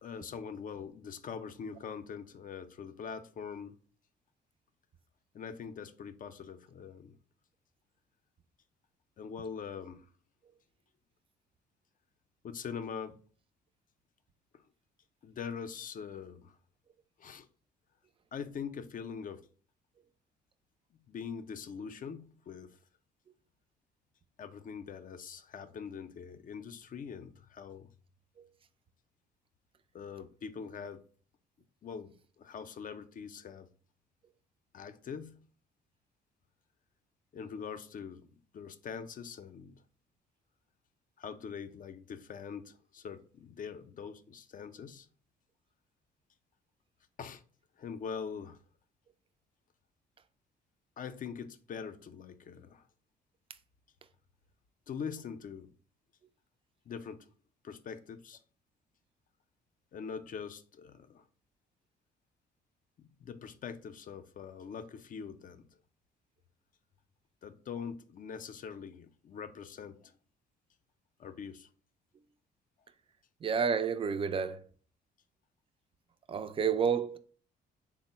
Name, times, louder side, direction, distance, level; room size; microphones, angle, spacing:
voice 1, 0.0-3.8 5.3-7.2 9.2-10.1 12.4-13.2 14.5-14.7 15.2-16.6 17.2-17.5 18.3-19.5 21.1-22.8 24.4-27.9 29.9-31.0 31.8-33.7 34.7-35.4 37.3-39.8 41.2-45.1 47.2-47.4 47.8-48.6 51.0-52.9 54.9-55.7 56.9-57.3 57.6-58.4 59.9-61.2 63.0-65.7 67.4-70.2 71.2-71.7, left 6 dB, 45° left, 0.4 m, -43 dB
voice 2, 73.4-74.6 76.3-77.2, right 6 dB, 30° right, 0.3 m, -30 dB
3.6 x 2.0 x 4.1 m
cardioid pair, 80°, 19 cm